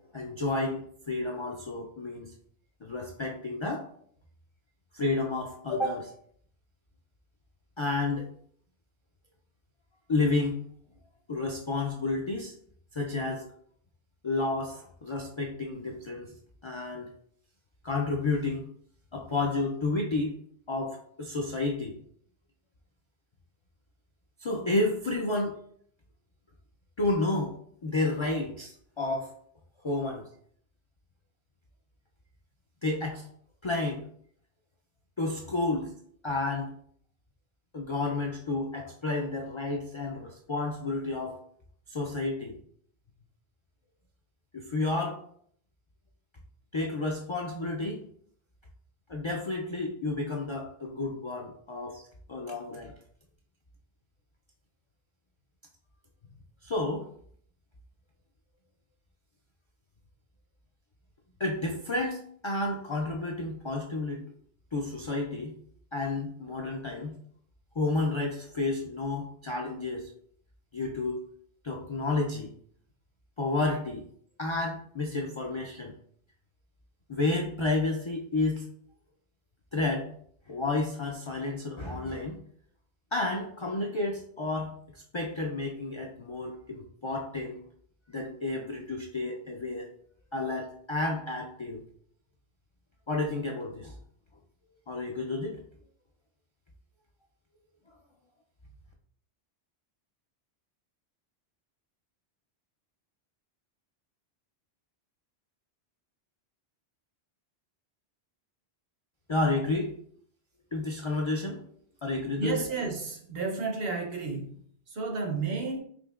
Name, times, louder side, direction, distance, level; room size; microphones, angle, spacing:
voice 1, 0.1-2.3 2.8-3.9 4.9-6.1 7.8-8.3 10.1-10.6 11.3-12.5 12.9-13.4 14.2-16.3 16.6-17.1 17.8-18.7 19.1-20.4 20.7-22.0 24.4-25.6 27.0-27.5 27.8-29.3 29.8-30.3 32.8-33.3 33.6-34.0 35.2-35.9 36.2-36.7 37.7-41.4 41.9-42.5 44.5-45.2 46.7-48.0 49.1-52.9 56.6-57.1 61.4-64.2 64.7-65.6 65.9-67.2 67.8-70.1 70.7-71.2 71.6-72.5 73.4-74.0 74.4-75.9 77.1-78.7 79.7-80.1 80.5-82.4 83.1-87.6 88.1-89.9 90.3-91.8 93.1-94.0 94.9-95.6 109.3-109.9 110.7-111.6 112.0-112.6, left 2 dB, 55° left, 0.3 m, -31 dB
voice 2, 112.4-115.8, right 4 dB, 65° right, 1.0 m, -32 dB
5.2 x 2.8 x 2.4 m
omnidirectional pair, 1.1 m